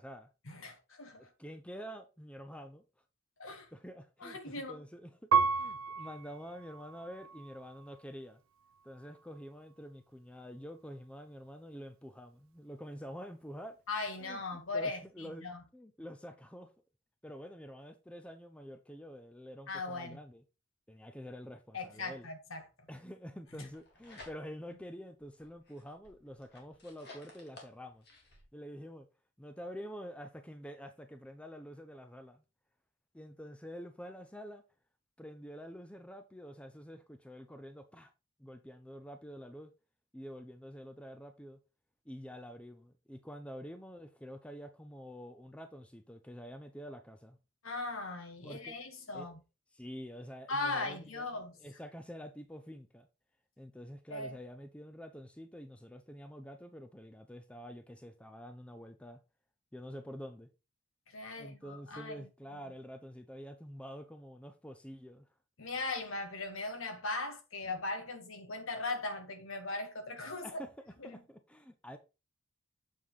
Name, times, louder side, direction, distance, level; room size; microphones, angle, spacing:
voice 1, 0.5-1.3 3.4-3.7 4.2-4.8 13.9-15.6 19.7-20.2 21.7-22.6 47.6-49.4 50.5-51.5 54.1-54.3 61.1-62.2 65.6-70.5 71.0-71.2, left 3 dB, 75° left, 1.5 m, -39 dB
voice 2, 1.2-2.8 3.7-8.4 8.8-13.8 14.2-15.5 15.7-16.7 17.2-20.4 20.9-22.3 22.9-28.0 28.5-29.1 29.4-32.4 33.1-34.6 35.2-38.1 38.4-39.7 40.1-41.6 42.1-47.4 48.4-48.8 49.1-49.3 49.7-51.3 51.6-53.1 53.6-59.2 59.7-60.5 61.3-65.3 70.4-72.0, equal, 5° left, 0.5 m, -47 dB
Piano, 5.3-8.1 8.7-9.4, right 5 dB, 85° right, 0.5 m, -34 dB
sound 1, 23.7-24.8 25.2-28.4, left 2 dB, 50° left, 1.9 m, -55 dB
7.1 x 5.6 x 3.1 m
head